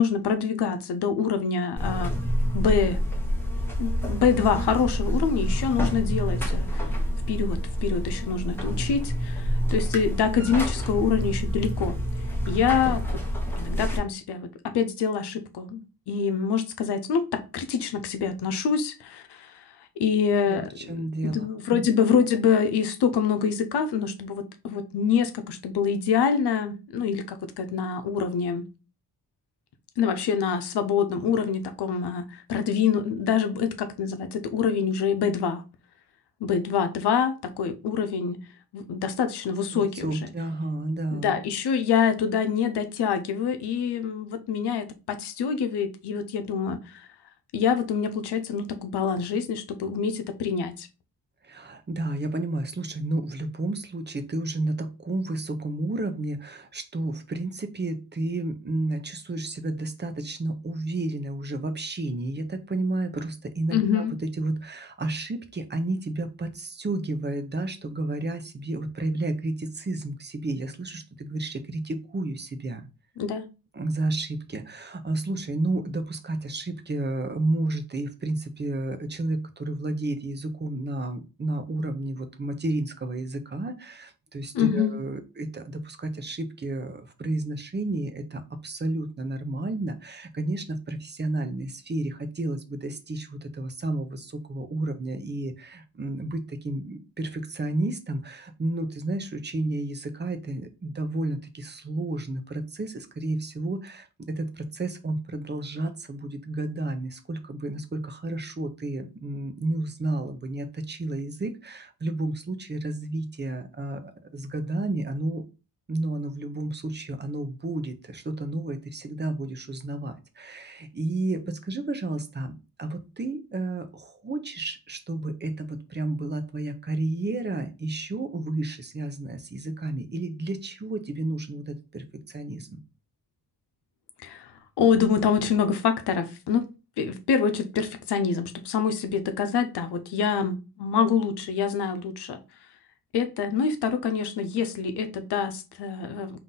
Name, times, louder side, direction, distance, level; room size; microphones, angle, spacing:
voice 1, 0.0-2.2 2.5-3.0 3.8-6.8 7.3-12.0 12.5-13.2 13.6-19.5 20.0-20.7 21.2-28.7 30.0-35.6 36.4-38.4 38.7-40.3 41.1-47.0 47.5-50.9 63.7-64.1 73.2-73.5 84.5-85.0 134.2-134.5 134.8-136.7 137.0-142.4 143.1-146.4, left 6 dB, 85° left, 0.7 m, -26 dB
Buzz, 1.8-14.0, equal, 5° left, 1.0 m, -27 dB
voice 2, 20.5-21.8 39.7-41.3 51.4-72.9 73.7-115.4 115.9-132.8, right 2 dB, 25° right, 0.6 m, -31 dB
3.9 x 2.7 x 3.8 m
cardioid pair, 90°, 39 cm